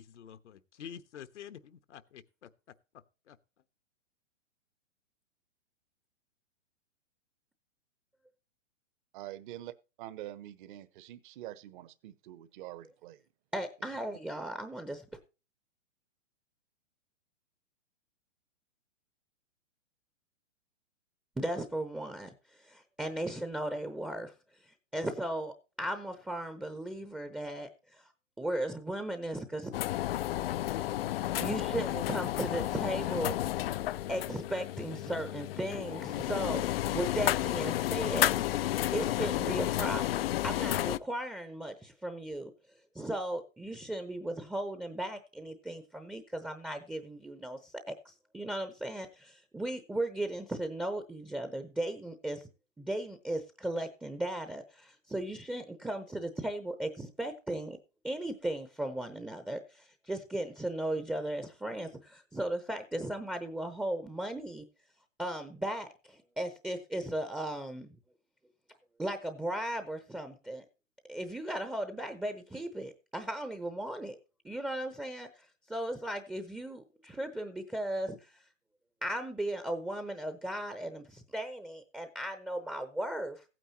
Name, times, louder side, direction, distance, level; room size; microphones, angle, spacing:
voice 1, 0.0-2.5 3.3-3.4, left 8 dB, 70° left, 1.2 m, -48 dB
voice 2, 9.1-13.1, right 14 dB, 40° right, 1.1 m, -45 dB
voice 3, 13.5-15.0 21.4-22.3 22.6-24.3 24.9-28.0 28.4-30.1 31.4-33.4 34.1-36.6 36.9-38.3 38.9-40.1 40.4-42.5 42.9-52.4 52.8-57.8 58.0-64.7 65.2-67.9 69.0-70.6 71.1-74.2 74.4-78.4 79.0-83.4, right 1 dB, 5° right, 0.7 m, -36 dB
sound 1, 29.7-41.0, left 14 dB, 50° left, 0.5 m, -32 dB
15.5 x 9.2 x 2.8 m
hypercardioid pair, 125°, 37 cm